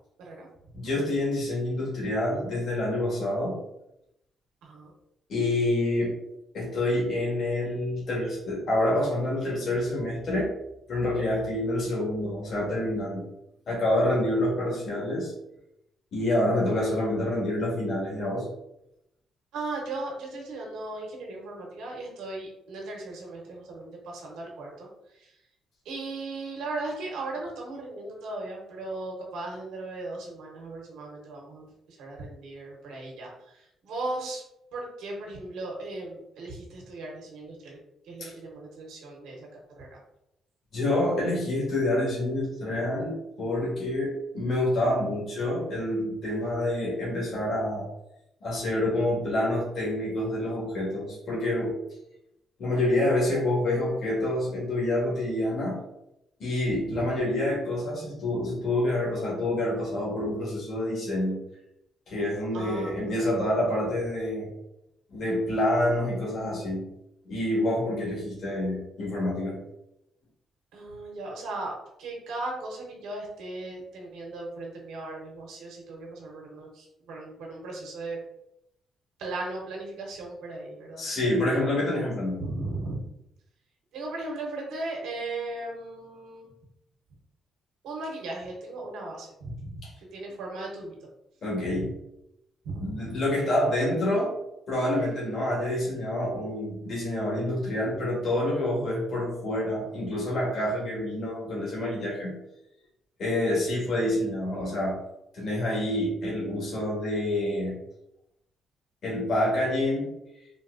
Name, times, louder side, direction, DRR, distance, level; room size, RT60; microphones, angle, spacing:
voice 1, 0.7-3.6 5.3-6.1 6.5-10.5 10.9-13.3 13.7-15.3 16.1-18.5 38.2-38.3 40.7-47.9 48.4-51.8 52.6-55.8 56.4-61.4 62.1-64.5 65.1-66.9 67.2-69.6 81.0-82.4 89.8-89.9 91.4-91.9 92.8-94.3 94.7-102.3 103.2-105.0 105.3-107.8 109.0-110.1, left 1 dB, 60° left, -5 dB, 1.5 m, -27 dB
voice 2, 4.6-4.9 19.5-24.9 25.1-25.3 25.8-34.4 34.7-37.8 38.1-39.5 39.7-40.0 56.9-57.1 62.5-63.3 70.7-71.7 72.0-78.2 79.2-81.0 82.4-83.0 83.9-86.5 87.8-89.8 90.1-90.9 91.7-91.9 92.6-93.1, right 2 dB, 85° right, -1 dB, 0.9 m, -37 dB
4.0 x 2.3 x 2.5 m, 0.82 s
cardioid pair, 90°, 0 cm